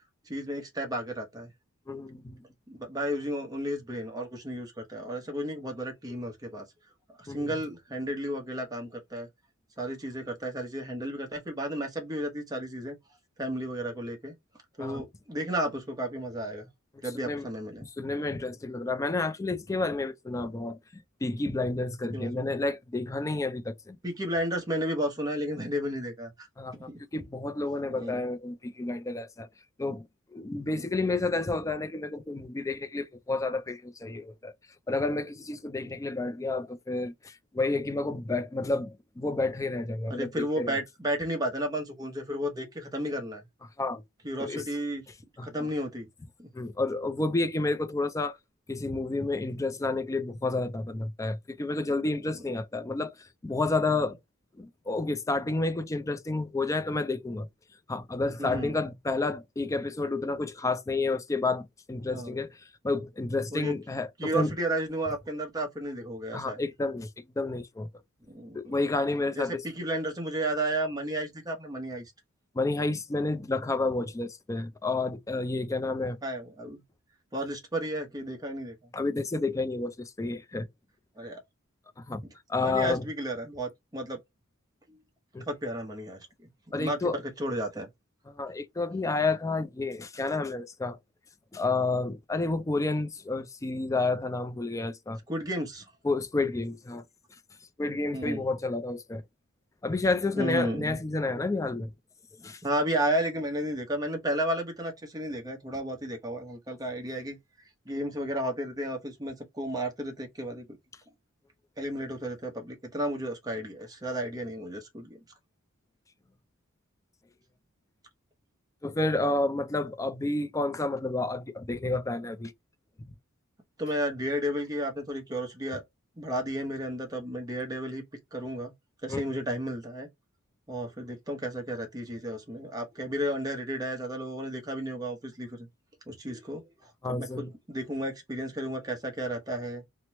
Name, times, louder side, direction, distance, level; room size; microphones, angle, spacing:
voice 1, 0.3-1.5 2.7-6.6 7.1-9.3 9.8-13.0 13.4-14.3 14.8-16.7 17.0-17.9 22.1-22.5 24.0-26.5 26.9-27.0 27.9-28.2 40.1-43.4 44.2-45.0 45.4-46.1 46.4-46.5 53.9-54.0 58.4-58.8 62.1-62.4 63.5-63.7 64.2-66.6 68.3-68.7 69.3-72.1 76.2-76.8 77.3-78.8 81.2-81.4 82.6-84.2 84.9-85.0 85.5-87.9 95.3-95.8 98.1-98.4 100.3-101.0 102.6-107.4 107.9-110.8 111.8-115.2 123.8-125.8 126.2-128.0 128.3-128.7 129.0-130.1 130.7-135.7 136.1-139.8, right 1 dB, 15° right, 0.8 m, -33 dB
voice 2, 1.9-2.5 7.3-7.5 14.8-15.0 17.3-17.5 17.8-24.0 26.6-29.5 29.8-30.1 30.3-34.5 34.9-40.8 43.8-44.0 44.4-44.6 45.4-45.7 46.5-48.4 48.7-54.1 54.6-57.5 57.9-64.5 66.3-67.1 67.4-67.9 68.5-69.6 72.5-76.2 78.9-80.7 82.1-82.2 82.5-83.1 85.3-85.5 86.7-87.2 88.3-91.0 91.5-95.2 96.0-97.0 97.8-99.2 99.8-101.9 102.4-102.6 118.8-122.5 129.1-129.2 137.0-137.5, left 3 dB, 15° left, 0.3 m, -30 dB
2.9 x 2.0 x 2.9 m
head